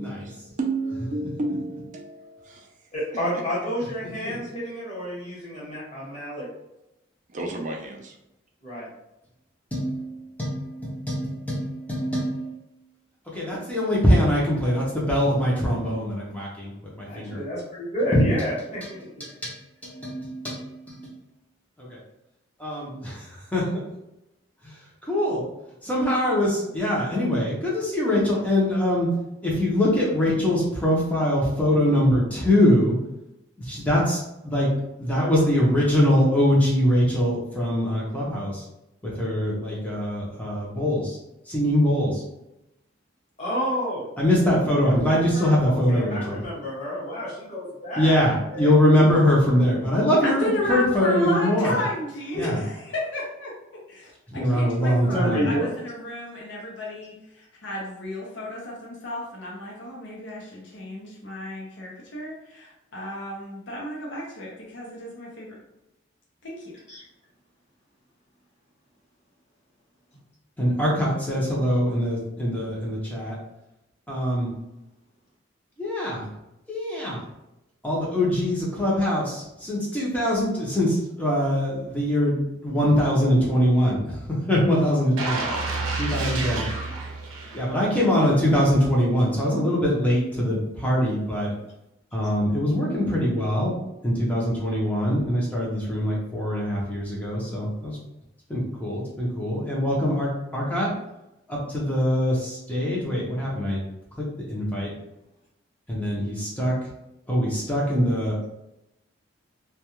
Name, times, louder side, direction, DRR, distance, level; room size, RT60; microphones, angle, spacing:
voice 1, 0.0-2.7 7.3-8.1, right 2 dB, 40° right, 0 dB, 0.4 m, -31 dB
voice 2, 2.9-6.5 8.6-8.8 17.1-19.1 43.4-44.1 44.8-48.2 48.5-48.7 55.0-55.7 66.9-67.0, equal, 35° left, -7 dB, 1.1 m, -30 dB
voice 3, 9.7-12.7 13.3-16.7 17.0-17.3 18.1-18.2 19.4-19.5 19.8-21.1 21.9-22.0 22.6-23.2 23.5-23.6 25.0-25.4 25.8-29.1 29.4-33.0 33.6-34.7 35.0-38.6 39.0-41.2 41.5-42.2 44.2-46.4 48.0-51.8 52.3-52.6 54.3-55.5 70.6-73.4 74.1-74.5 75.8-76.3 76.7-77.2 77.8-84.1 84.5-85.4 86.0-86.6 87.5-91.5 92.1-93.7 94.0-98.0 98.5-100.9 101.5-103.8 104.2-104.9 105.9-106.7 107.3-108.4, equal, 10° left, -5 dB, 0.6 m, -23 dB
voice 4, 50.2-53.5 53.9-57.1 57.6-65.5 66.4-66.7, left 1 dB, 65° left, -3 dB, 0.6 m, -32 dB
sound 1, 85.2-88.1 88.5-88.7, right 3 dB, 90° right, 0.6 m, -29 dB
2.3 x 2.3 x 2.9 m, 0.89 s
head